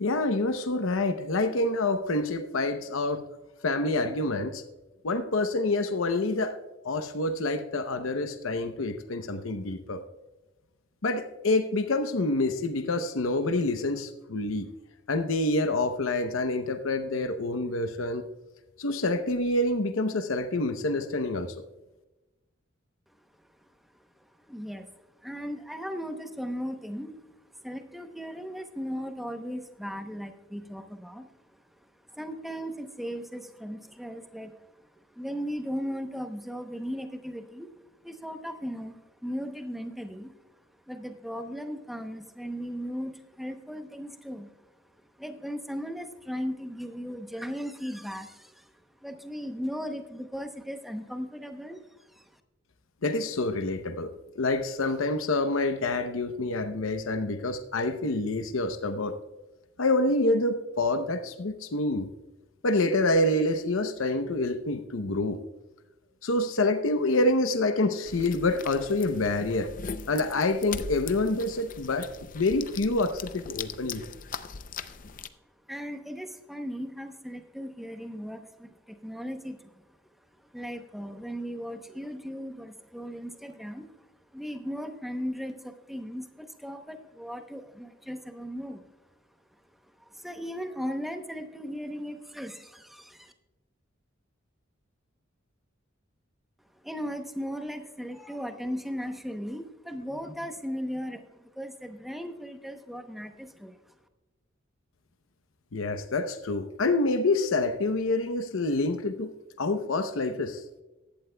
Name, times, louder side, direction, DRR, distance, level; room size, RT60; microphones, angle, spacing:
voice 1, 0.0-3.2 3.6-4.6 5.0-6.6 6.8-10.0 11.0-14.7 15.1-18.2 18.8-21.5 53.0-59.2 59.8-62.1 62.6-65.4 66.2-69.7 70.1-72.1 72.3-74.0 105.7-109.3 109.6-110.6, left 2 dB, 85° left, 8 dB, 0.7 m, -27 dB
voice 2, 24.5-24.9 25.2-27.1 27.6-31.3 31.5-31.6 32.1-37.7 38.0-40.3 40.9-44.7 45.2-48.7 49.0-52.4 75.7-79.8 80.4-84.1 84.3-88.8 90.0-93.3 96.8-103.9, equal, ahead, 6 dB, 0.8 m, -37 dB
Cat Eating, 68.0-75.3, left 5 dB, 40° left, 0.5 m, -40 dB
15.5 x 11.5 x 2.2 m, 1.0 s
head